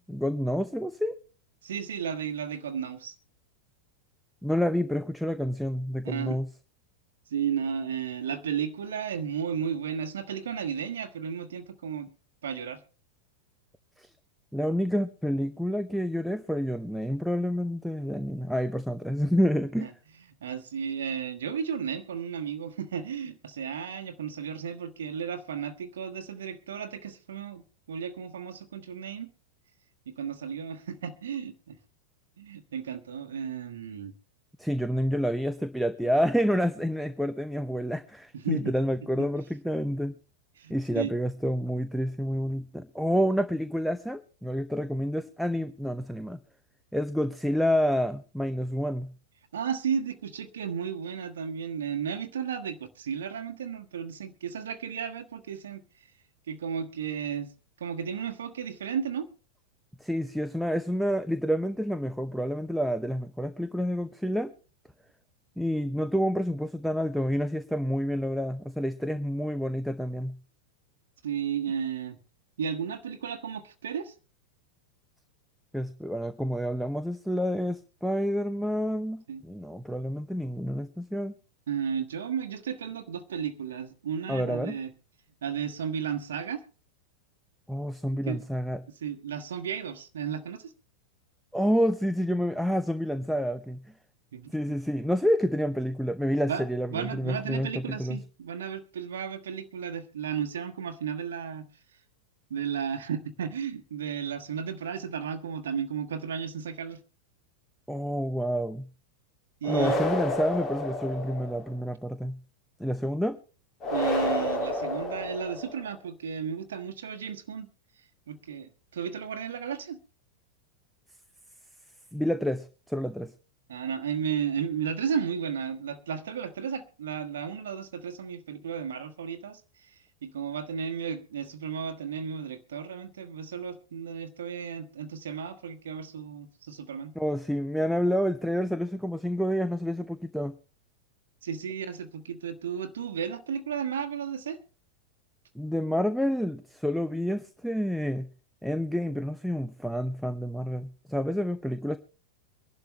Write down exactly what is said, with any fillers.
God Knows, algo así. Sí, sí, la de, la de God Knows. No la vi, pero escuché la canción de God Ah, Knows. sí, no, eh, la película es muy, muy buena. Es una película navideña, pero al mismo tiempo es como para llorar. La única película que lloré fue Your Name, probablemente, de anime. Ay, Persona tres. Así, eh, yo vi Your Name con un amigo hace años cuando salió recién porque él era fanático de ese director hasta que se fue, volvía como famoso con Your Name y cuando salió me encantó. em, Sí, Your Name yo la vi hasta pirateada en una en el cuarto de mi abuela. Literal, me acuerdo perfectamente. Y sí, la sí, pega estuvo muy triste, muy bonita. Oh, una peliculaza. Lo que te recomiendo es anim... No, no es animada. Es Godzilla Minus One. ah, sí, te escuché que es muy buena también. Eh, no he visto la de Godzilla realmente, no, pero dicen que esa la quería ver porque dicen que como que como que tiene un enfoque diferente, ¿no? Sí, sí, es una, es una, literalmente es la mejor, probablemente la de las mejores películas de Godzilla. Y no tuvo un presupuesto tan alto, y aún así está muy bien lograda. O sea, la historia es muy bonita también. Sí, eh, ¿y alguna película como que esperes? Es- bueno, como de hablamos, es la de Spider-Man. Sí. No, probablemente ninguna en especial. Eh, yo, me, yo estoy esperando dos películas. A Una es ver, a la ver. de la de Zombieland Saga, Oh, Zombieland que Saga. sí, las Zombie Idols, ¿eh? ¿Las conoces? Oh, sí, sí, yo me vi. Ah, Zombieland Saga, ok. Sí. Sí, sí, sí. No sabía que tenían película. Me vi la serie, Va, la- van los a, van primeros, a tener primeros películas, capítulos. sí. Van a ver, pel- va a haber películas. De- la anunciaron como al final de la de la de la segunda temporada y se tardaron como también como cuatro años en sacarla. Oh, wow. No, Y, Zombieland Saga me parece que estoy en primera, la primera parte. ¿Y la segunda? y la segunda es la de Superman porque me gusta mucho James Gunn. Porque, ¿tú has visto los Guardianes de la Galaxia? Vi la tres, solo la tres. Ah, no, a mí me- a mí- la tres es muy buena. La, las tres, las tres, la, la uno, la dos y la tres son mis películas de Marvel favoritas. Y como va a tener mi, el Superman va a tener el mismo director, realmente pues solo estoy entusiasmado porque quiero ver su, su Superman. Oh, sí, me han hablado, el trailer salió hace como cinco días, no salió hace poquito. Sí, sí, hace poquito. ¿Tú, tú ves las películas de Marvel o D C? De Marvel solo vi este Endgame, pero no soy un fan, fan de Marvel. O sea, a veces veo películas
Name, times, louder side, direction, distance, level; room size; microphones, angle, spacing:
voice 1, 0.1-1.2 4.4-6.5 14.0-14.1 14.5-19.9 34.6-40.2 40.7-46.4 46.9-49.1 60.0-64.5 65.6-70.4 75.7-81.3 84.3-84.8 87.7-88.8 91.5-93.8 94.5-98.2 107.9-108.9 109.7-112.4 112.8-113.4 122.1-123.3 137.1-140.6 145.5-148.3 148.6-152.0, equal, ahead, 0.8 m, -29 dB
voice 2, 1.6-3.1 6.0-6.4 7.3-12.1 12.4-12.8 19.8-19.9 20.4-29.3 30.1-31.8 32.4-34.1 38.3-38.6 39.2-39.3 40.6-41.1 49.5-56.1 56.5-57.5 57.8-59.3 71.2-72.2 72.6-74.1 79.3-79.4 81.7-84.9 85.4-86.6 88.3-88.4 89.0-90.7 94.3-94.5 96.5-101.7 102.5-107.0 109.6-110.1 113.9-117.7 118.3-120.0 123.7-137.2 141.4-144.6, right 7 dB, 65° right, 1.3 m, -34 dB
sound 1, 109.6-111.7 113.8-115.9, left 1 dB, 30° left, 3.3 m, -30 dB
24.0 x 11.5 x 3.1 m
figure-of-eight pair, 90°, 0 cm